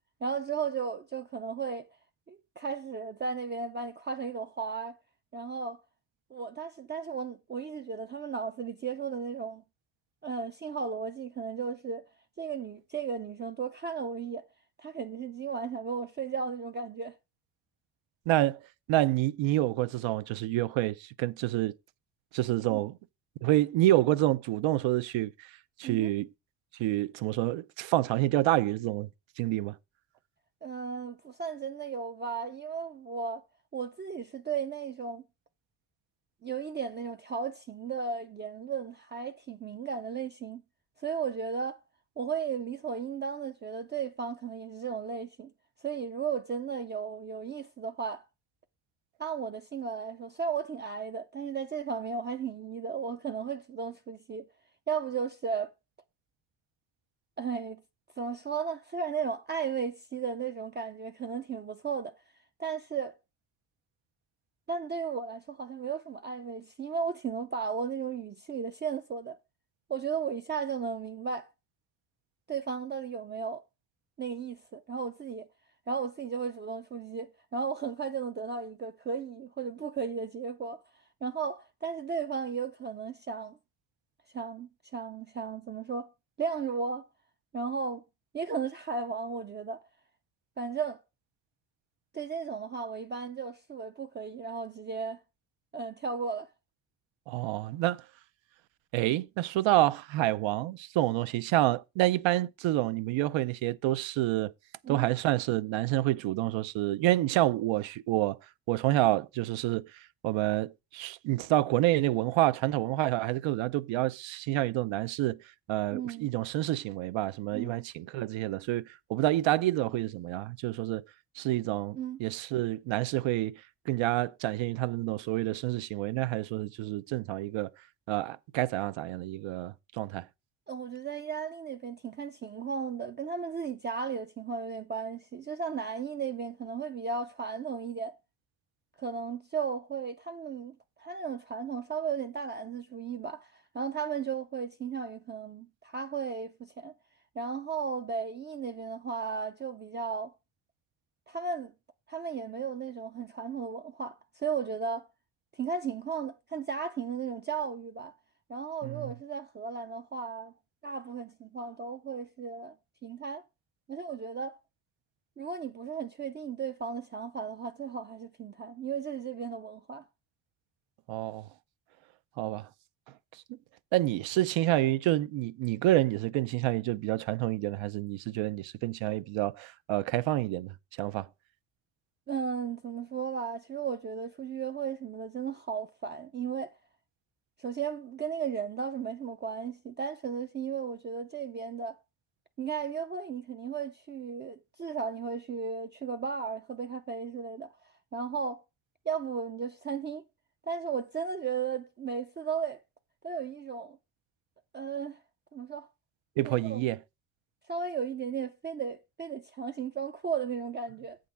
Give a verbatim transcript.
然后之后就就可能会开始在那边把你夸成一朵花儿。然后我但是但是我我一直觉得他们脑子里接收的那种，呃，信号逻辑可能就是这个女这个女生多看了我一眼，她肯定是今晚想跟我睡觉那种感觉。那那你你有过这种就是约会跟就是就是这嗯种你会你有过这种主动说是去嗯哼。去去怎么说放长线钓大鱼的这种经历吗？嗯，不算真的有吧，因为我我自己是对那种有一点那种调情的言论还挺敏感的类型，所以我觉得我会理所应当的觉得对方可能也是这种类型。所以如果我真的有有意思的话，按我的性格来说，虽然我挺 I 的，但是在这方面我还挺 E 的，我可能会主动出击，要不就是哎，怎么说呢？虽然那种暧昧期的那种感觉可能挺不错的，但是但对于我来说好像没有什么暧昧期，因为我挺能把握那种语气里的线索的。我觉得我一下就能明白对方到底有没有那个意思，然后我自己然后我自己就会主动出击，然后我很快就能得到一个可以或者不可以的结果。然后但是对方也有可能想想想想怎么说，晾着我，然后也可能是海王，我觉得。反正对这种的话，我一般就视为不可以，然后直接，嗯，跳过了。哦，那诶，那说到海王这种东西，像那一般这种你们约会那些都是都还嗯哼。算是男生会主动说是因为你像我学我我从小就是是我们你知道国内那文化传统文化也好，还是各种各样都比较倾向于这种男士，呃，一嗯。种绅士行为吧，什么一般嗯。请客这些的，所以我不知道意大利的会是什么样，就是说是是一种嗯。也是男士会更加展现于他的那种所谓的绅士行为呢，还是说是就是正常一个，呃，该咋样咋样的一个状态？呃，我觉得在意大利那边挺看情况的，跟他们自己家里的情况有点关系。就像南意那边可能会比较传统一点，可能就会他们他那种传统稍微有点大男子主义吧，然后他们就会倾向于可能他会付钱。然后北意那边的话就比较他们他们也没有那种很传统的文化，所以我觉得挺看情况的，看家庭的那种教育吧。然后如果嗯。是在荷兰的话，大部分情况都会是平摊，而且我觉得，如果你不是很确定对方的想法的话，最好还是平摊，因为这是这边的文化。哦，好吧。那你是倾向于就是你你个人你是更倾向于就比较传统一点的，还是你是觉得你是更倾向于比较，呃，开放一点的想法？嗯，怎么说吧，其实我觉得出去约会什么的真的好烦。因为首先跟那个人倒是没什么关系，单纯的是因为我觉得这边的你看约会你肯定会去至少你会去去个 bar 喝杯咖啡之类的，然后要不你就去餐厅。但是我真的觉得每次都得都有一种，呃，怎么说，被迫营有种业。稍微有一点点非得非得强行装阔的那种感觉。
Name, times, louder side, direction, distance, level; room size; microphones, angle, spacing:
voice 1, 0.2-1.9 2.3-5.0 5.3-5.8 6.3-9.6 10.2-12.1 12.4-14.4 14.8-17.2 22.7-22.8 25.8-26.1 30.6-33.4 33.7-35.2 36.4-40.6 41.0-41.8 42.2-45.5 45.8-48.2 49.2-54.5 54.9-55.7 57.4-57.8 58.2-62.2 62.6-63.2 64.7-69.4 69.9-71.5 72.5-73.6 74.2-75.5 75.9-80.8 81.2-83.6 84.3-86.1 86.4-87.1 87.5-88.0 88.3-89.8 90.6-91.0 92.1-95.2 95.7-96.5 104.8-105.1 115.9-116.3 117.5-117.8 122.0-122.2 130.7-138.1 139.0-146.9 147.4-150.3 151.3-151.7 152.1-155.1 155.5-158.1 158.5-160.5 160.8-162.8 163.0-163.4 163.9-164.6 165.4-170.0 182.3-186.8 187.6-192.0 192.6-197.7 198.1-198.6 199.1-200.2 200.7-202.8 203.2-204.0 204.7-205.2 205.5-205.9 206.4-206.8 207.7-211.2, right 6 dB, 25° right, 0.3 m, -35 dB
voice 2, 18.3-21.8 22.3-23.0 23.4-25.5 25.8-26.3 26.7-29.1 29.4-29.8 97.3-98.0 98.9-104.5 104.9-108.4 108.7-109.9 110.2-115.4 115.7-121.1 121.4-123.6 123.9-127.7 128.1-130.3 158.8-159.1 171.1-171.5 172.4-172.7 173.5-173.6 173.9-180.7 181.0-181.3 206.4-207.0, right 16 dB, 80° right, 0.7 m, -28 dB
8.4 x 3.8 x 6.9 m
cardioid pair, 175°, 45 cm